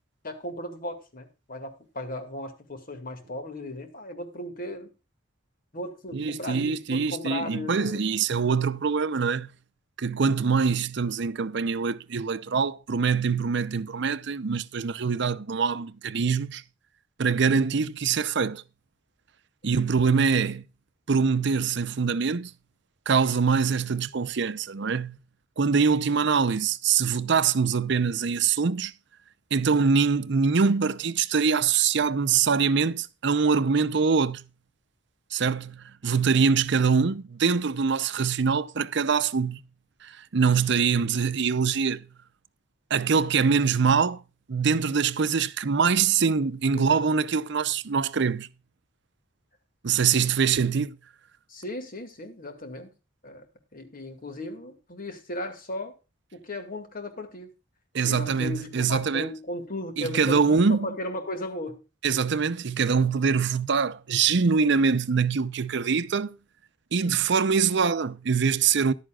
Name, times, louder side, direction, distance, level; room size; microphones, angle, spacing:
voice 1, 0.2-4.9 5.7-8.0 46.7-46.9 50.2-50.3 51.5-52.9 53.2-53.4 53.7-55.9 56.3-57.5 58.1-61.8, left 1 dB, 50° left, 2.1 m, -36 dB
voice 2, 6.1-9.5 10.0-16.6 17.2-18.6 19.6-20.6 21.1-22.5 23.1-25.2 25.6-28.9 29.5-34.5 35.3-39.6 40.0-42.1 42.9-44.2 44.5-48.5 49.8-51.0 57.9-59.3 60.0-60.9 62.0-66.4 66.9-68.9, right 5 dB, 65° right, 0.6 m, -24 dB
14.0 x 11.5 x 2.3 m
head